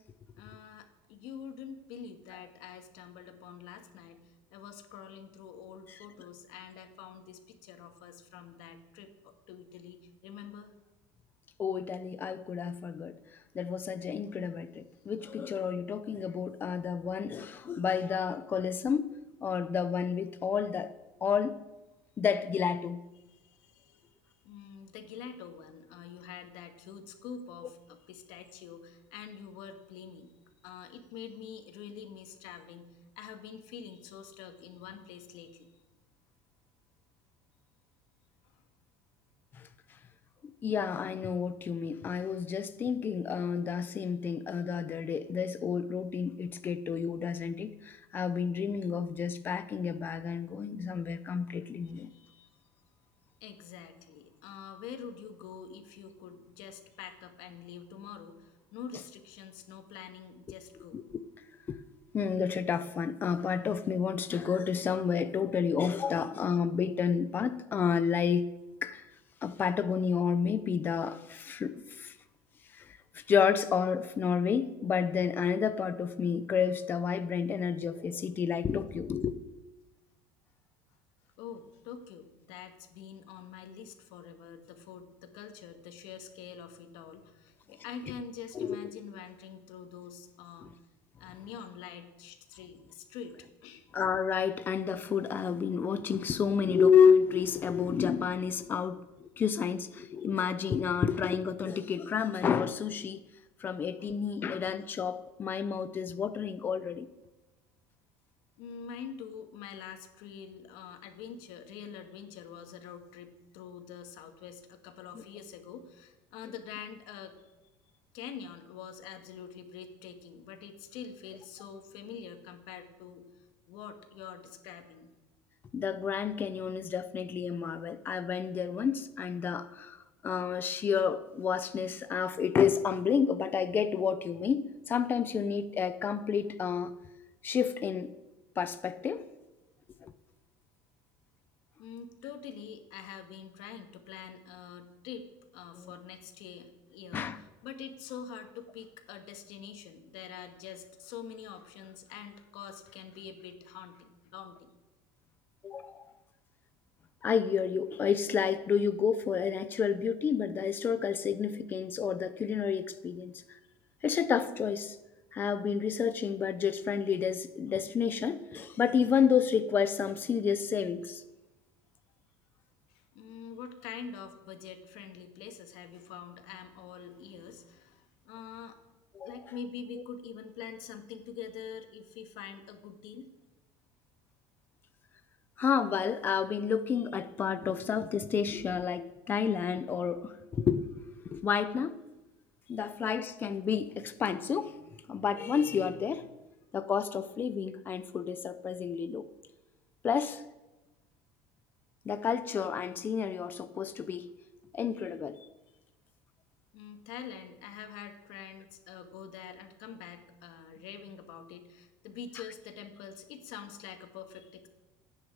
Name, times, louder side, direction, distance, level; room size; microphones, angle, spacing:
voice 1, 0.3-10.7 23.3-30.3 30.6-35.7 38.4-38.6 52.0-52.6 53.4-61.0 81.4-90.7 91.2-93.4 93.6-93.9 103.6-104.1 104.4-104.5 108.6-117.4 118.1-125.1 127.5-127.7 141.8-154.7 172.9-178.8 179.2-183.3 192.7-192.8 206.7-214.7, left 7 dB, 65° left, 2.2 m, -46 dB
voice 2, 11.6-13.1 13.5-19.1 19.4-20.9 21.2-21.6 22.2-23.0 39.5-39.6 40.4-52.1 60.9-61.2 61.7-61.8 62.1-68.5 68.8-69.0 69.4-72.1 72.7-79.3 88.5-88.9 90.6-90.7 93.9-103.2 103.6-107.1 125.7-136.9 137.4-138.1 138.6-139.2 140.0-140.1 145.7-145.9 147.1-147.4 155.6-156.0 157.2-163.6 164.0-165.0 165.3-171.2 179.1-179.3 185.6-190.9 191.2-192.0 192.7-194.7 195.1-196.3 196.7-199.3 200.0-200.4 202.0-204.3 204.7-205.4, left 7 dB, 25° left, 0.8 m, -30 dB
27.5 x 9.8 x 5.0 m
cardioid pair, 170°, 9 cm